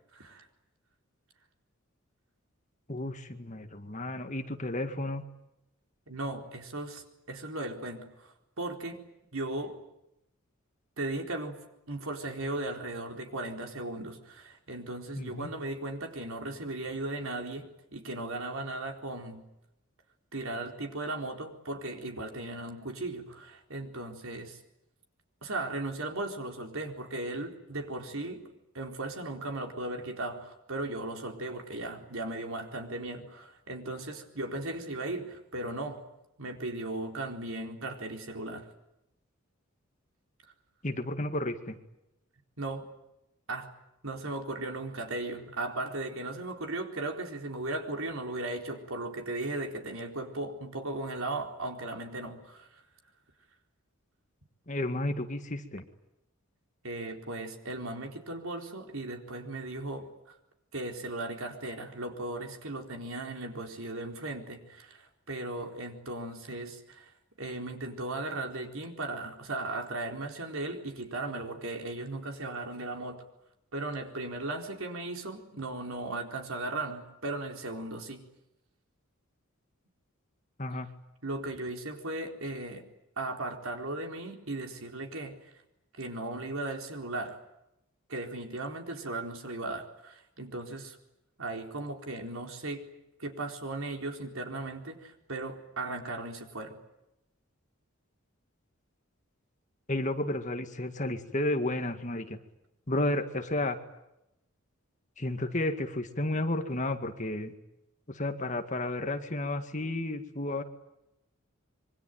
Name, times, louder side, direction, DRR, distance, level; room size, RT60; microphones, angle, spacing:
voice 1, 0.1-0.5 6.1-9.0 9.3-9.8 11.0-11.6 11.9-19.4 20.3-24.6 25.4-28.4 28.7-36.0 36.4-38.7 42.6-42.8 43.5-43.7 44.0-52.8 56.8-60.3 60.7-67.1 67.4-73.2 73.7-78.2 81.2-82.8 83.2-85.5 86.0-87.4 88.1-91.0 91.4-92.9 93.2-96.8, right 2 dB, 75° right, 4 dB, 4.2 m, -37 dB
voice 2, 2.9-5.2 15.1-15.5 40.8-41.8 54.7-55.8 80.6-80.9 99.9-102.4 102.9-103.8 105.2-107.5 108.1-110.6, left 1 dB, 35° left, 7 dB, 2.0 m, -32 dB
26.0 x 24.0 x 9.3 m, 0.88 s
head